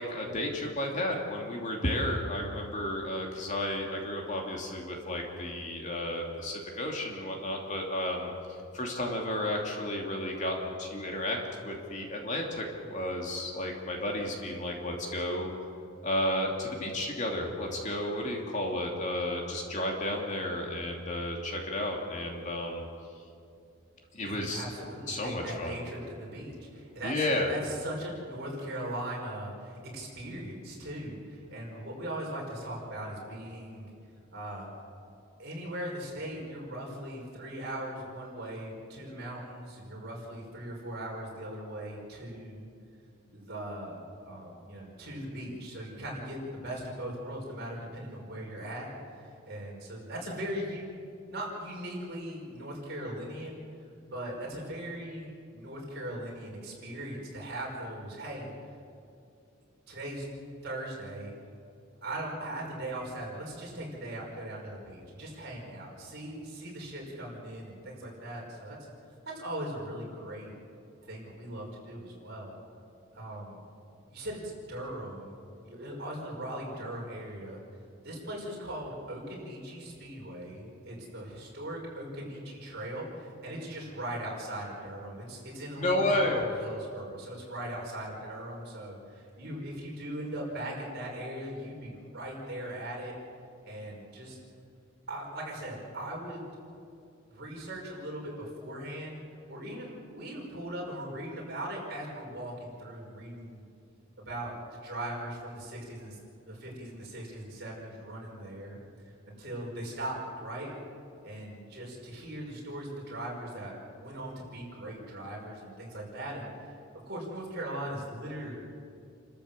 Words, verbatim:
a day trip I've had. When we were there, I remember, because uh, I, I grew up obviously with like the uh, Pacific Ocean and whatnot, but um, first time I've ever actually really gotten to interact with the Atlantic was like my buddies being like, let's go uh, to the beach together. Let's go, what do you call it? Uh, just drive down there and uh, check it out. And um, it was so Absolutely, much that day fun. trip to the beach. That's that's Yeah. such a North Carolina experience too, and what we always like to talk about is being, uh, anywhere in the state, you're roughly three hours one way to the mountains, and you're roughly three or four hours the other way to the, um, you know, to the beach, so you kinda get the best of both worlds no matter depending on where you're at, and so that's a very u not uniquely North Carolinian, but that's a very North Carolinian experience to have those, "Hey, today's Thursday. I don't I have the day off Saturday. Let's just take the day out and go down to the beach. Just hang out, see see the ships coming in and things like that." So that's that's always a really great thing that we love to do as well. Um, you said it's Durham. You're in also in the Raleigh-Durham area. This place is called Occoneechee Speedway. It's the historic Occoneechee Trail, and it's just right outside of Durham. It's it's in a No little town called way. Hillsborough, so it's right outside of Durham. So you if you do end up back in that area, you'd be right there at it, and just I, like I said, I would research a little bit beforehand, or even we even pulled up and we're reading about it as we're walking through, reading about the drivers from the sixties and s- the fifties and the sixties and seventies running there until they stopped, right? And just to hear the stories of the drivers that went on to be great drivers and things like that. And of course, North Carolina is littered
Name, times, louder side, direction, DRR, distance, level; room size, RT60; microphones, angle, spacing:
voice 1, 0.0-8.3 8.7-11.4 11.6-15.5 16.0-22.8 24.1-24.6 25.1-25.7 27.0-27.5 85.8-86.4, left 1 dB, 35° left, 0 dB, 2.8 m, -32 dB
voice 2, 24.2-33.9 34.3-34.7 35.4-42.7 43.3-51.0 51.3-53.6 54.1-58.5 59.9-60.3 60.6-61.3 62.0-68.8 69.3-70.5 71.1-72.6 73.1-73.6 74.1-75.4 75.6-77.6 78.0-93.1 93.6-94.4 95.1-96.4 97.2-99.2 99.5-103.6 104.2-108.8 109.1-110.8 111.2-116.7 117.1-118.7, right 1 dB, 50° right, -2 dB, 5.3 m, -39 dB
29.0 x 13.5 x 7.5 m, 2.6 s
head